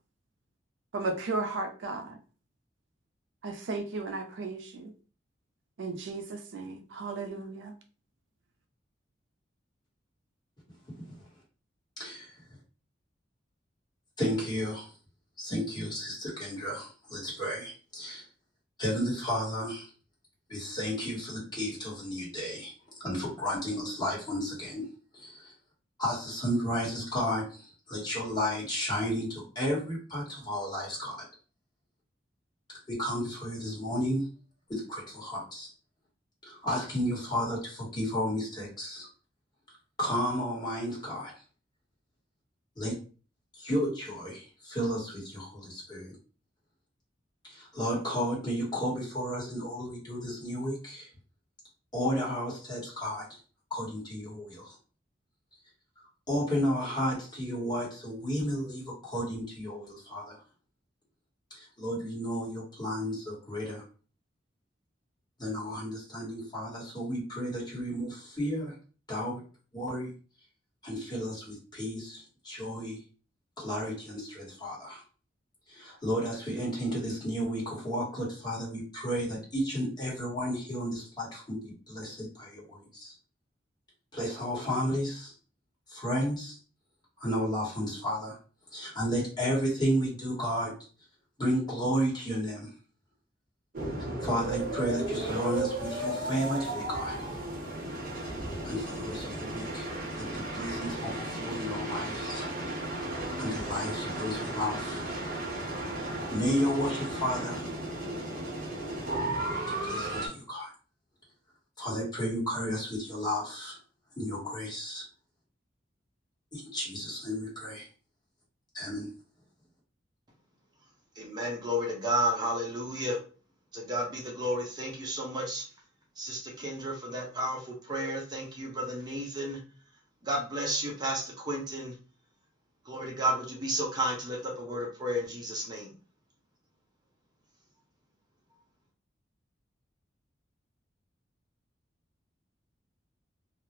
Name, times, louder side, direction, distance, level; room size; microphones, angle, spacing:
voice 1, 0.9-2.2 3.4-4.9 5.8-7.7, right 3 dB, 85° right, 0.5 m, -35 dB
voice 2, 12.0-12.3 14.2-14.9 15.4-18.3 18.8-19.9 20.5-22.7 23.0-24.9 25.1-25.5 26.0-31.2 32.9-34.3 34.7-35.7 36.4-39.1 40.0-41.3 42.8-42.9 43.6-46.1 47.4-51.1 51.9-53.4 53.7-54.7 56.3-60.4 61.5-63.8 65.4-68.7 69.1-69.4 69.7-70.1 70.8-73.0 73.6-75.0 75.7-83.1 84.1-85.3 85.9-86.6 87.2-88.4 88.7-90.7 91.4-92.7 94.2-97.2 98.6-99.9 100.1-102.5 103.4-105.1 106.3-107.7 109.8-110.7 111.8-113.8 114.2-115.0 116.5-117.9 118.7-119.1, equal, 25° left, 1.2 m, -33 dB
sound 1, 93.7-110.3, right 1 dB, 50° right, 0.8 m, -34 dB
voice 3, 121.2-123.2 123.7-125.6 126.2-129.6 130.2-131.9 132.9-135.9, equal, 25° right, 0.7 m, -32 dB
2.4 x 2.0 x 3.0 m
head